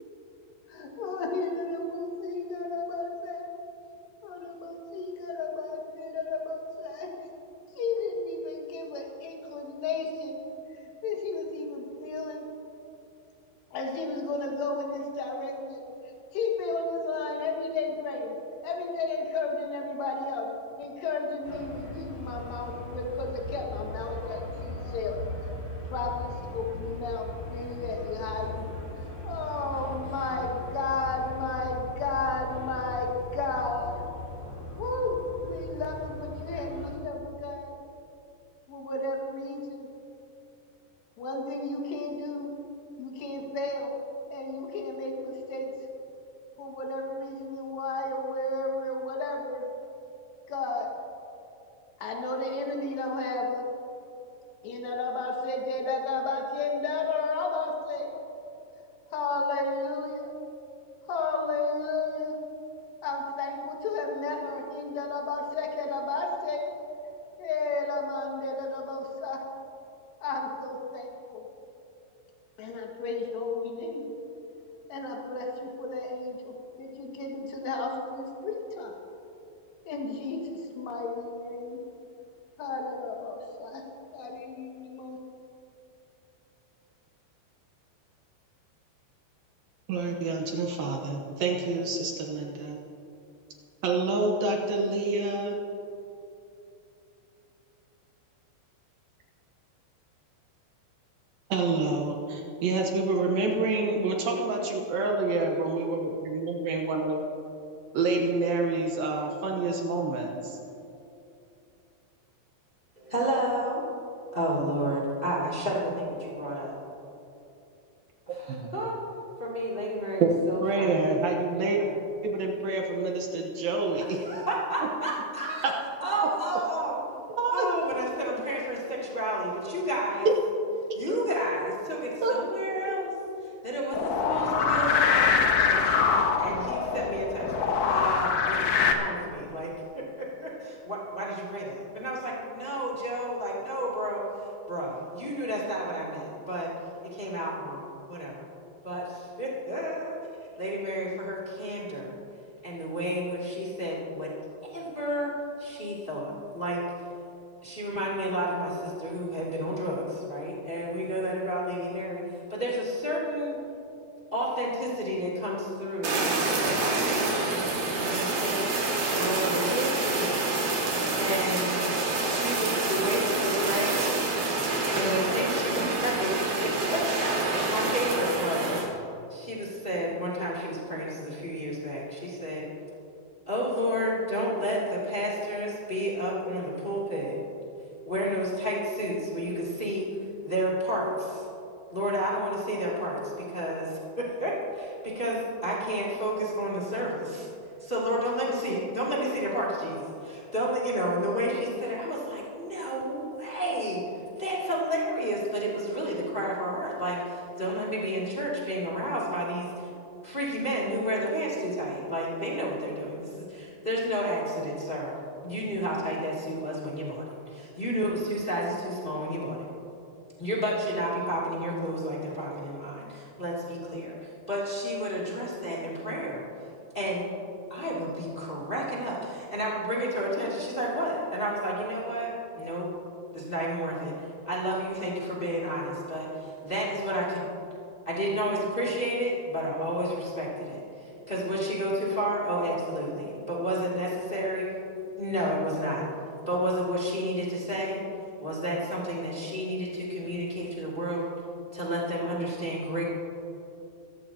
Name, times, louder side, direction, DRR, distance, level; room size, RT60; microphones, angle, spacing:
voice 1, 0.7-3.6 4.2-7.3 7.7-10.4 10.7-12.5 13.7-18.4 18.6-20.5 20.8-25.2 25.9-28.7 29.0-34.0 34.8-37.7 38.7-39.9 41.2-42.5 43.0-43.9 44.3-45.7 46.6-49.6 50.5-50.9 52.0-53.6 54.6-58.1 59.1-60.3 61.1-62.4 63.0-66.7 67.4-69.4 70.2-71.4 72.6-74.1 74.9-79.0 79.9-81.8 82.6-83.8 84.1-85.2, left 3 dB, 65° left, 0 dB, 3.7 m, -33 dB
sound 1, 21.4-37.0, left 1 dB, 40° left, 4.4 m, -39 dB
voice 2, 89.9-92.8 93.8-95.6 101.5-107.2 107.9-110.6 118.5-118.7 120.2-120.3 120.6-121.8 122.2-124.2 125.6-125.7 126.0-126.3 127.4-127.7 130.3-130.4 131.1-131.2 132.2-132.3 132.9-133.0, right 3 dB, 75° right, 1 dB, 2.2 m, -27 dB
voice 3, 112.9-113.8 114.3-116.8 118.3-118.9 119.4-121.0 121.8-121.9 124.2-125.7 126.0-127.0 127.5-130.3 130.9-133.1 133.4-144.2 144.7-146.7 147.1-148.4 148.8-150.2 150.5-152.2 152.6-154.3 154.7-155.3 155.6-156.8 157.6-163.6 164.3-166.3 166.6-170.4 171.2-171.8 172.2-174.4 174.9-178.7 179.3-182.7 183.5-187.4 188.0-190.0 190.4-191.4 191.9-197.5 197.8-204.0 204.4-209.9 210.2-215.1 215.4-219.7 220.4-226.4 226.9-227.3 227.7-232.9 233.3-237.5 238.0-244.7 245.2-246.1 246.4-248.0 248.4-251.3 251.7-253.0, equal, 20° left, -5 dB, 1.4 m, -31 dB
sound 2, 133.9-138.9, left 6 dB, 80° left, 2.0 m, -24 dB
Fire, 166.0-178.9, right 2 dB, 50° right, 3.0 m, -27 dB
25.0 x 14.5 x 2.9 m, 2.8 s
omnidirectional pair, 5.6 m